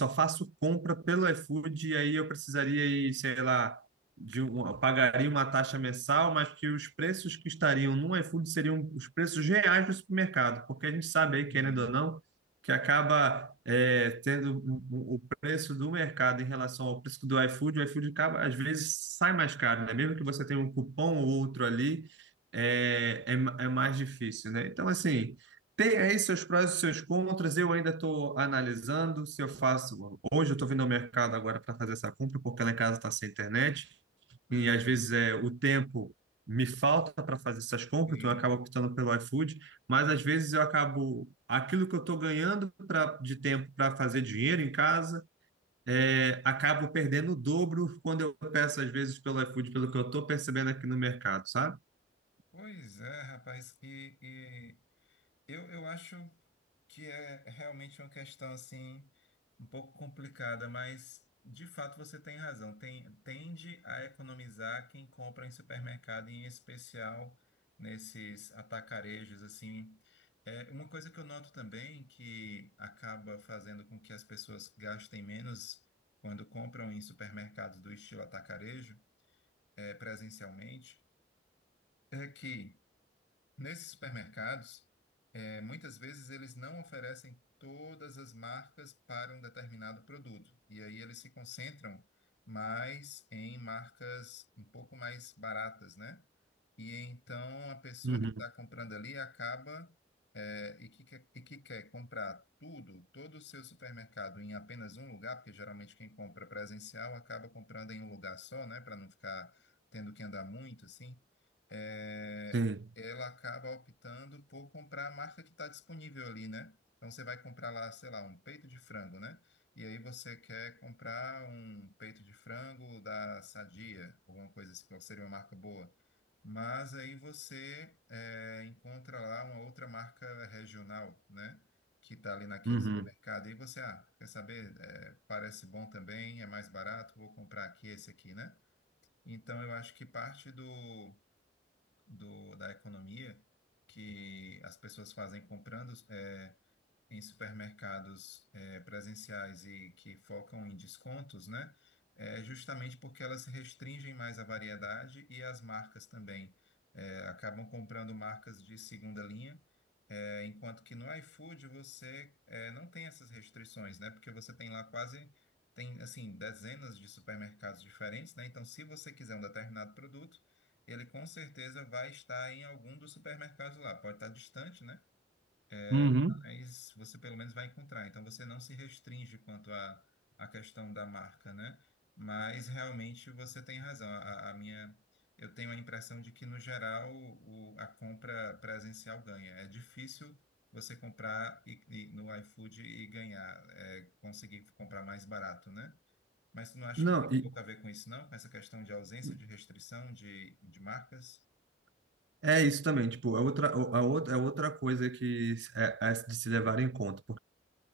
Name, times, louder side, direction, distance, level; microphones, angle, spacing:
voice 1, 0.0-3.8 4.2-12.2 12.6-22.1 22.5-25.4 25.8-33.9 34.5-36.1 36.5-45.3 45.9-51.8 98.0-98.3 112.5-112.8 132.7-133.1 175.9-176.3 197.0-197.5 199.2-199.3 202.4-207.4, right 4 dB, 75° right, 0.8 m, -30 dB
voice 2, 11.4-12.0 34.5-35.1 38.1-38.5 52.5-54.8 55.5-56.4 56.9-59.1 59.6-67.4 67.8-75.8 76.2-79.0 79.8-81.0 82.1-82.8 83.6-84.8 85.3-92.1 92.5-96.2 96.8-100.0 100.3-111.2 111.7-112.7 113.0-119.4 119.8-125.9 126.4-131.6 132.0-138.6 139.2-141.2 142.1-143.4 143.9-146.6 147.1-156.5 156.9-159.6 160.1-165.3 165.8-170.4 170.9-175.0 175.7-180.0 180.4-181.9 182.2-185.0 185.4-190.4 190.7-196.0 196.5-197.2 197.5-201.4, left 3 dB, 85° left, 7.5 m, -45 dB
head